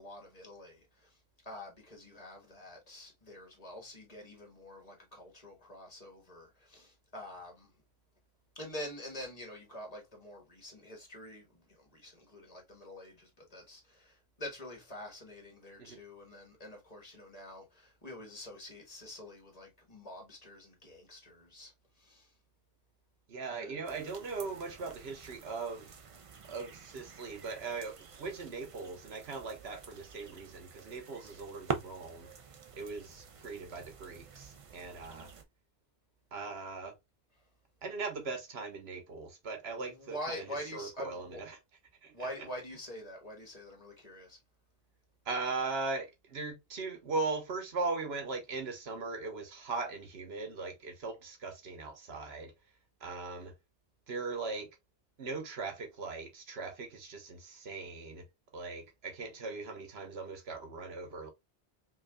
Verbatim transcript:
lot of Italy uh, because you have that there as well. So you get even more of like a cultural crossover. Um, and then, and then, you know, you've got like the more recent history, you know, recent including like the Middle Ages, but that's, that's really fascinating there too. And then, and of course, you know, now we always associate Sicily with like mobsters and gangsters. Yeah, you know, I don't know much about the history of of Sicily, but I went to Naples, and I kind of like that for the same reason, because Naples is older than Rome. It was created by the Greeks, and uh, uh, I didn't have the best time in Naples, but I like the why, kind of why historical do you, element. Um, why, why do you say that? Why do you say that? I'm really curious. Uh, there are two, well, first of all, we went, like, into summer. It was hot and humid. Like, it felt disgusting outside. Um, there are, like, no traffic lights. Traffic is just insane. Like, I can't tell you how many times I almost got run over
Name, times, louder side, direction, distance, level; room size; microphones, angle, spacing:
voice 1, 0.0-7.7 8.5-22.3 23.5-23.7 39.8-41.4 42.1-44.4, left 1 dB, 40° left, 1.6 m, -46 dB
voice 2, 23.3-25.9 26.5-32.3 32.7-35.3 36.3-36.9 37.8-40.4 40.7-41.6 42.0-42.3 45.3-52.5 53.0-53.5 54.1-54.7 55.2-58.2 58.5-61.3, right 3 dB, 80° right, 1.2 m, -39 dB
sound 1, 23.9-35.4, right 5 dB, 40° right, 0.5 m, -46 dB
5.4 x 2.9 x 2.2 m
omnidirectional pair, 1.1 m